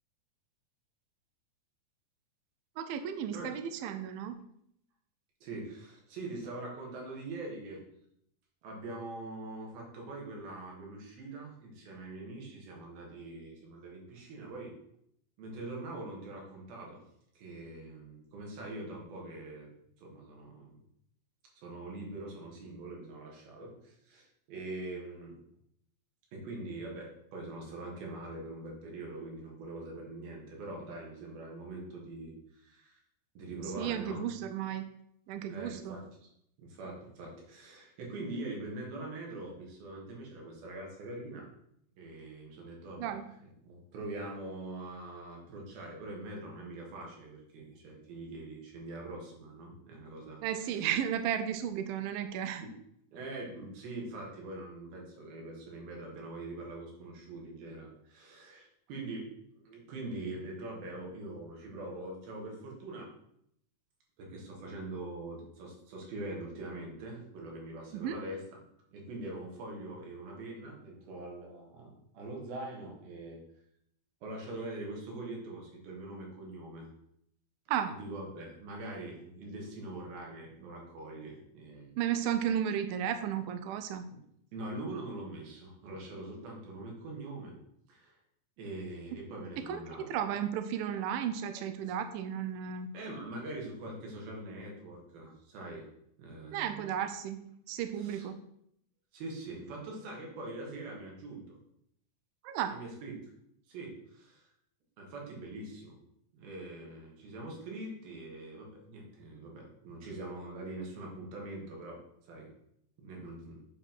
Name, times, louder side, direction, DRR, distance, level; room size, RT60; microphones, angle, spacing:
voice 1, 2.8-4.4 33.8-34.8 35.3-36.0 43.0-43.3 50.4-52.6 67.9-68.2 77.7-77.9 82.0-84.1 89.7-92.9 96.5-98.4 102.4-102.8, right 9 dB, 90° right, 8 dB, 2.0 m, -34 dB
voice 2, 5.4-7.8 8.6-14.7 15.4-17.0 17.4-19.7 20.0-20.8 21.6-25.4 26.3-33.0 33.4-34.3 35.5-36.3 36.6-41.5 42.0-43.2 43.7-50.9 52.6-52.7 53.1-59.3 59.6-63.1 64.2-68.4 68.9-73.4 74.2-76.9 77.9-81.9 84.5-87.6 87.9-88.2 88.6-90.1 91.8-91.9 92.9-95.9 96.2-97.0 98.0-98.3 99.1-101.6 102.7-103.1 103.7-104.5 105.0-106.0 106.3-112.0 112.3-112.5 113.0-113.6, right 2 dB, 65° right, -1 dB, 3.6 m, -43 dB
8.1 x 3.7 x 5.9 m, 0.73 s
omnidirectional pair, 4.7 m